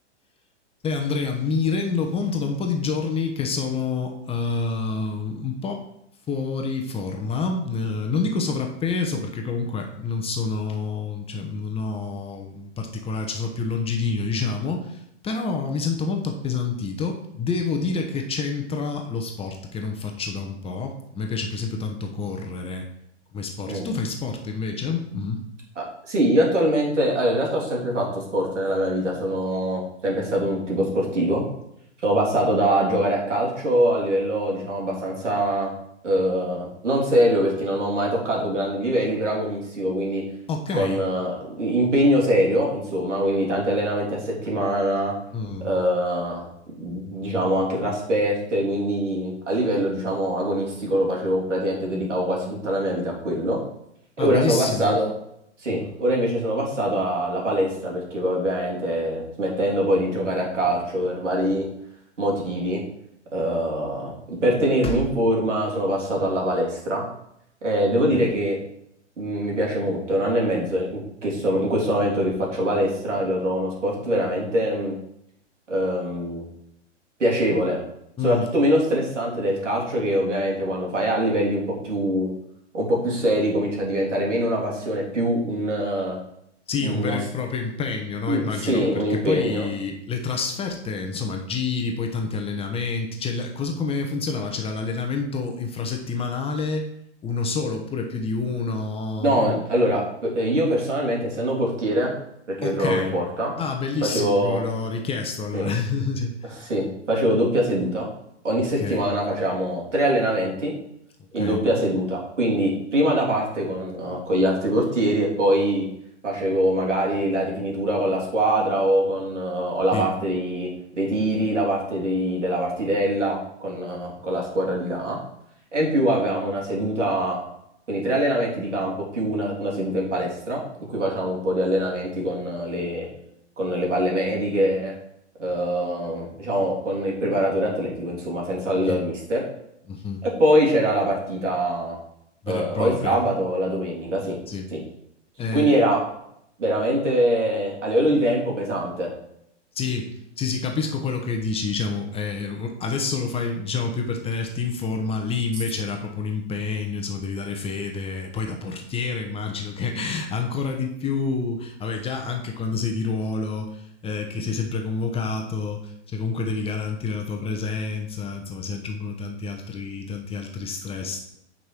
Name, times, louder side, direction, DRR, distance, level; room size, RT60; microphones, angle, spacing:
voice 1, 0.8-5.8 6.3-22.9 23.3-25.4 40.5-41.0 45.3-45.7 54.2-55.0 55.8-56.0 64.8-65.1 68.1-68.3 78.2-78.5 86.7-96.9 97.2-99.6 102.6-103.2 103.6-106.5 108.8-109.1 111.4-111.6 119.9-120.1 138.8-139.0 139.9-140.2 142.4-143.2 144.5-144.7 145.4-145.7 149.7-150.1 150.4-171.2, left 4 dB, 15° left, 3 dB, 1.0 m, -28 dB
voice 2, 25.8-31.4 32.0-35.7 36.0-40.2 40.7-45.1 45.6-46.5 46.8-53.6 54.2-55.1 55.6-61.7 62.2-62.8 63.3-67.0 67.6-68.6 69.2-74.9 75.7-76.4 77.2-77.8 78.2-82.3 82.7-86.2 86.8-87.2 88.3-89.7 99.2-102.1 102.6-103.5 104.0-104.6 105.5-105.7 106.4-108.1 108.4-110.7 111.3-115.9 116.2-125.2 125.7-127.4 127.9-130.6 130.9-133.1 133.6-134.9 135.4-139.4 140.2-142.0 142.5-144.4 144.7-144.8 145.5-146.0 146.6-149.1, equal, 80° right, -2 dB, 3.4 m, -23 dB
9.4 x 5.6 x 4.6 m, 0.76 s
figure-of-eight pair, 110°, 36 cm